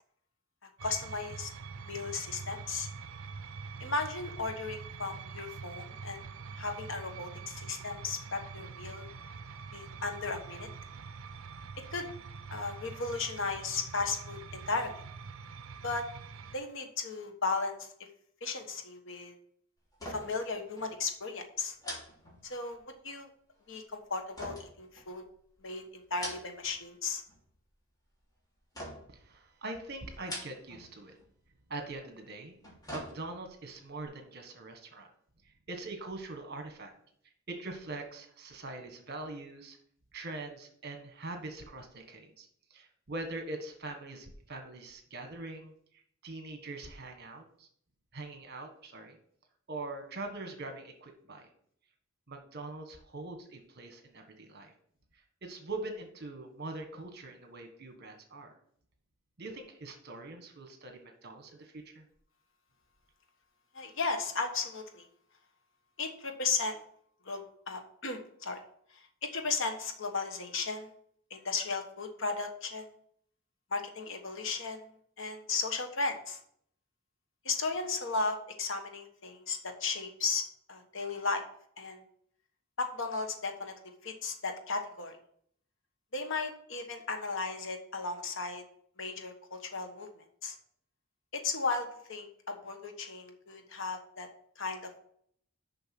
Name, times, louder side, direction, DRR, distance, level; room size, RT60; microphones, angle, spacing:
voice 1, 0.6-1.5 1.8-2.9 3.8-6.2 6.5-9.1 9.7-10.7 11.9-12.1 12.5-15.0 15.8-16.0 16.5-17.9 18.4-19.3 20.0-21.7 22.4-23.3 23.7-25.2 25.6-27.2 63.7-65.0 66.0-66.8 67.2-68.6 68.9-70.9 71.3-72.9 73.7-74.9 75.2-76.4 77.4-80.4 80.7-81.4 81.8-82.0 82.8-85.2 86.1-88.6 89.0-90.6 91.3-94.3 94.6-95.1, left 4 dB, 65° left, 5 dB, 1.3 m, -35 dB
sound 1, 0.8-16.6, right 5 dB, 70° right, 0.5 m, -45 dB
sound 2, 19.9-20.5 20.8-20.9 21.8-22.9 24.4-25.5 26.0-26.8 27.1-27.7 28.7-29.3 30.1-30.9 31.2-31.3 32.4-33.6 34.0-34.1, equal, 20° left, 2.4 m, -43 dB
voice 2, 29.1-31.1 31.7-32.5 32.9-35.1 35.7-36.9 37.5-39.8 40.1-45.7 46.2-47.7 48.1-49.2 49.7-51.5 52.3-54.7 55.4-58.5 59.4-62.0, right 2 dB, 50° right, 5 dB, 1.5 m, -43 dB
6.9 x 5.7 x 6.0 m, 0.64 s
head